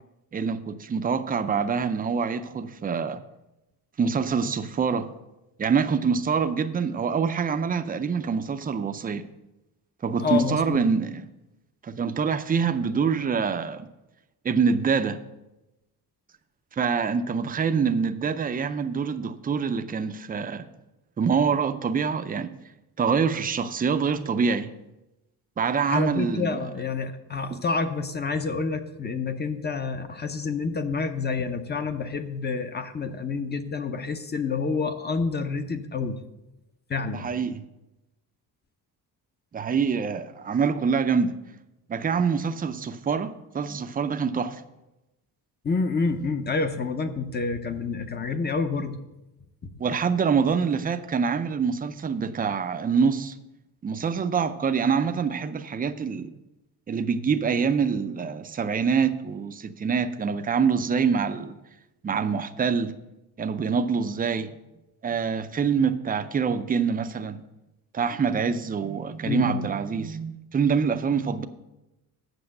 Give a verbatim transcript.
اللي ما كنتش متوقع بعدها ان هو هيدخل في في مسلسل الصفارة. يعني انا كنت مستغرب جدا، هو اول حاجة عملها تقريبا كان مسلسل الوصية، فكنت اه مستغرب مظبوط. ان فكان طالع فيها بدور آه، ابن الدادة. فانت متخيل ان ابن الدادة يعمل دور الدكتور اللي كان في في ما وراء الطبيعة؟ يعني تغير في الشخصيات غير طبيعي. بعدها على عمل فكرة يعني هقطعك، بس أنا عايز أقول لك إنك أنت حاسس إن أنت دماغك زي أنا. فعلا بحب أحمد أمين جدا، وبحس اللي هو أندر ريتد أوي ده فعلا. حقيقي، ده حقيقي. آه، أعماله كلها جامدة. بعد كده عمل مسلسل الصفارة. مسلسل الصفارة ده كان تحفة. امم امم أمم. أيوه، في رمضان كنت كان من... كان عاجبني أوي برضه. ولحد رمضان اللي فات كان عامل المسلسل بتاع النص. المسلسل ده عبقري. أنا عامة بحب الحاجات ال- اللي بتجيب أيام السبعينات والستينات كانوا بيتعاملوا إزاي مع ال- مع المحتل، كانوا بيناضلوا إزاي. آه فيلم بتاع كيرة والجن مثلا، بتاع أحمد عز وكريم عبد امم العزيز. الفيلم ده من الأفلام المفضلة.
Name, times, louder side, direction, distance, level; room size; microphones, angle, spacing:
voice 1, 0.3-3.2 4.0-5.1 5.6-9.2 10.0-11.2 11.8-13.9 14.4-15.2 16.7-20.7 21.2-22.5 23.0-24.7 25.6-26.6 37.1-37.6 39.5-41.4 41.9-44.6 49.8-53.3 53.8-56.3 56.9-61.5 62.0-62.9 63.4-64.5 65.0-67.4 67.9-71.5, right 6 dB, 25° right, 0.4 m, -25 dB
voice 2, 10.2-10.8 25.9-36.2 36.9-37.3 45.6-49.0 69.2-69.7, left 4 dB, 25° left, 0.6 m, -28 dB
7.9 x 6.1 x 7.6 m
wide cardioid pair, 160°, 40 cm